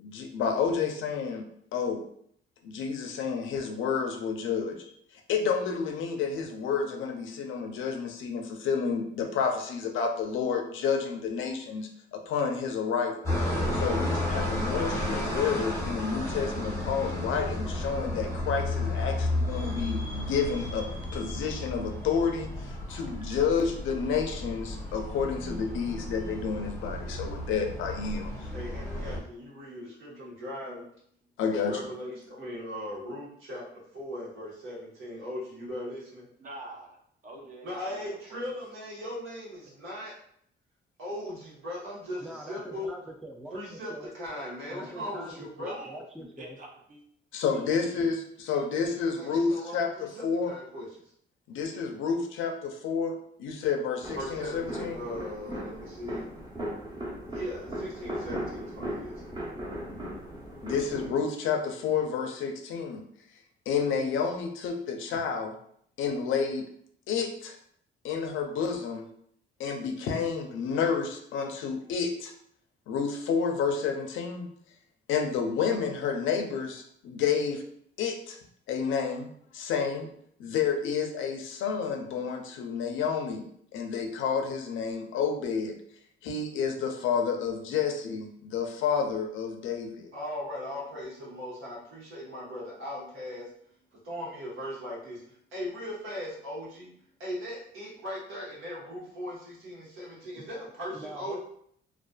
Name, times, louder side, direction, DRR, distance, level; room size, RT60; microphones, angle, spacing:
voice 1, 0.0-2.0 2.6-4.8 5.3-13.3 13.7-28.5 31.4-31.8 47.3-50.5 51.5-55.0 60.6-63.0 63.7-65.6 66.0-66.6 67.1-67.5 68.0-69.1 69.6-72.3 72.9-74.5 75.1-77.6 78.0-78.4 78.7-80.1 80.4-85.8 86.2-90.1, left 6 dB, 80° left, 4 dB, 0.4 m, -30 dB
sound 1, 13.2-29.2, left 1 dB, 15° left, 0.7 m, -32 dB
voice 2, 28.5-30.9 31.7-36.3 37.6-40.1 41.0-42.9 43.5-45.8 49.2-51.0 54.1-56.3 57.3-59.2 90.1-93.5 94.0-96.9 97.2-101.4, left 1 dB, 85° right, -5 dB, 1.1 m, -38 dB
voice 3, 36.4-38.4 45.6-47.0 47.5-48.1, right 2 dB, 40° right, 0 dB, 0.7 m, -46 dB
voice 4, 42.2-44.1 44.7-46.6 100.4-100.5 100.9-101.4, equal, ahead, 2 dB, 0.3 m, -44 dB
sound 2, 54.0-61.1, equal, 20° right, 1.0 m, -38 dB
2.4 x 2.3 x 2.2 m, 0.67 s
cardioid pair, 90°, 20 cm